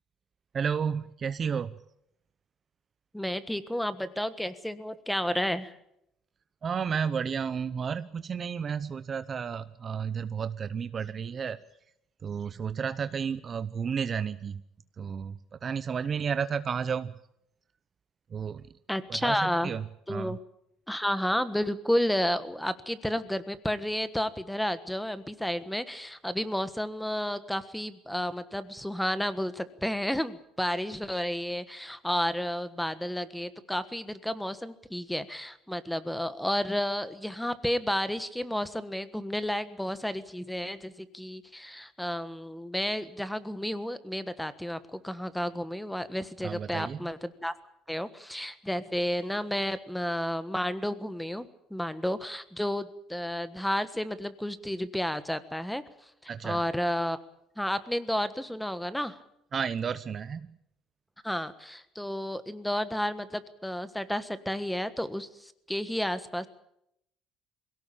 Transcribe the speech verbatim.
Hello. कैसी हो? मैं ठीक हूँ। आप बताओ कैसे हो और क्या हो रहा है। हाँ, मैं बढ़िया हूँ। और कुछ नहीं, मैं सोच रहा था अ, इधर बहुत गर्मी पड़ रही है, तो सोच रहा था कहीं अ, घूमने जाने की। तो पता नहीं, समझ में नहीं आ रहा था कहाँ जाऊँ। तो अच्छा, बता सकती हो? हाँ। तो हाँ हाँ बिल्कुल। अ, आपकी तरफ गर्मी पड़ रही है तो आप इधर आ जाओ एमपी साइड में। अभी मौसम अ, काफी अ, मतलब सुहाना बोल सकते हैं। बारिश हो रही है और अ, बादल लगे तो काफी इधर का मौसम ठीक है। मतलब अ, और अ, यहाँ पे बारिश के मौसम में घूमने लायक बहुत सारी चीजें हैं, जैसे कि अम, मैं जहाँ घूमी हूँ मैं बताती हूँ आपको कहाँ कहाँ घूमी हूँ। वा- वैसी हाँ, जगह पे आप बताइए। मतलब जा सकते हो। जैसे ना मैं अ, मांडो घूमी हूँ। मांडो जो अ, धार से मतलब कुछ दूरी पे आ जाता है। अच्छा। और अ, हाँ, आपने इंदौर तो सुना होगा ना। हाँ, इंदौर सुना है। हाँ, तो इंदौर धार मतलब अ, सटा सटा ही है, तो उसके ही आसपास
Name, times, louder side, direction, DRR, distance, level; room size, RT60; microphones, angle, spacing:
voice 1, 0.5-1.7 6.6-11.6 12.2-14.6 15.0-17.1 18.3-18.6 19.1-19.8 20.1-20.4 46.4-47.0 56.3-56.6 59.5-60.6, right 6 dB, 35° right, 13 dB, 0.7 m, -32 dB
voice 2, 3.1-5.8 18.9-19.7 20.1-20.4 20.9-47.5 47.9-57.2 57.6-59.2 61.2-66.5, equal, 5° left, 13 dB, 1.4 m, -31 dB
22.0 x 17.5 x 8.8 m, 0.79 s
cardioid pair, 115°, 0 cm